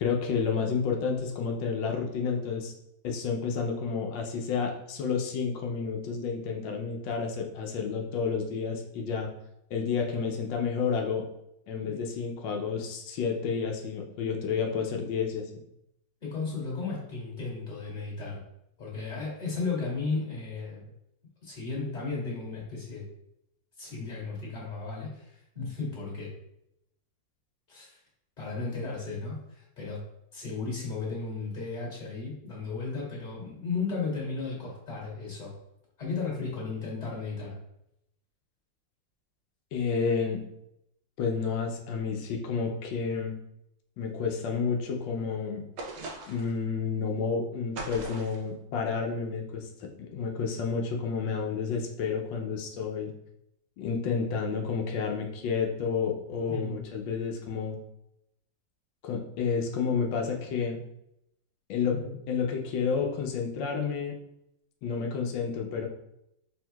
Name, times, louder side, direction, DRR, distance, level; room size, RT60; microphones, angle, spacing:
voice 1, 0.0-2.7 3.0-9.3 9.7-11.2 11.7-15.5 39.7-40.4 41.2-43.3 44.0-45.7 46.3-53.1 53.8-57.8 59.0-60.8 61.7-62.0 62.3-64.1 64.8-65.9, left 5 dB, 90° left, 1 dB, 1.3 m, -30 dB
voice 2, 16.2-18.4 18.8-20.9 21.4-23.1 23.8-26.3 27.7-28.0 28.4-30.0 30.3-35.5 36.0-37.6 56.5-56.8 61.9-62.1, left 4 dB, 25° left, -4 dB, 1.6 m, -35 dB
sound 1, 45.8-46.6 47.7-48.5, right 2 dB, 70° right, 0.6 m, -39 dB
4.4 x 3.7 x 2.2 m, 0.80 s
omnidirectional pair, 2.0 m